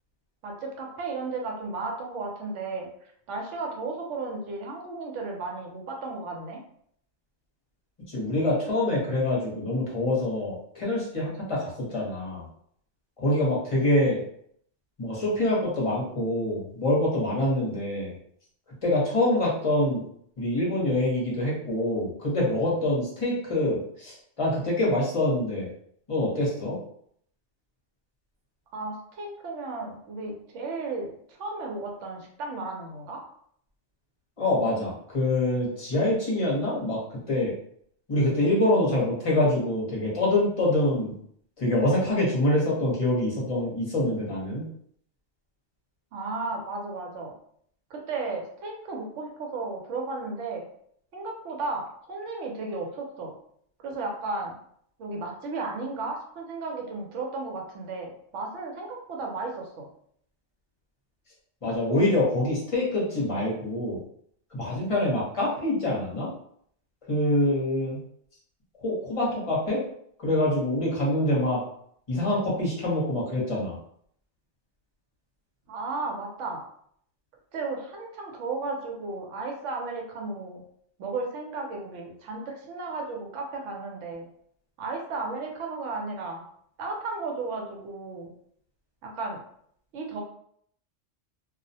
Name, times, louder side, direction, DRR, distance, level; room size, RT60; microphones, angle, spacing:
voice 1, 0.4-2.9 3.3-6.6 28.7-33.2 46.1-47.3 47.9-50.7 51.1-53.3 53.8-54.5 55.0-59.9 75.7-76.6 77.5-80.6 81.0-84.3 84.8-86.4 86.8-88.3 89.0-89.4 89.9-90.2, right 3 dB, 75° right, 1 dB, 0.9 m, -34 dB
voice 2, 8.1-12.4 13.2-14.2 15.0-18.1 18.8-20.1 20.4-25.7 26.1-26.8 34.4-37.5 38.1-41.1 41.6-44.6 61.6-64.0 64.5-66.3 67.1-68.0 68.8-69.8 70.2-71.6 72.1-73.7, left 1 dB, 35° left, -4 dB, 0.7 m, -25 dB
2.3 x 2.0 x 2.6 m, 0.66 s
omnidirectional pair, 1.3 m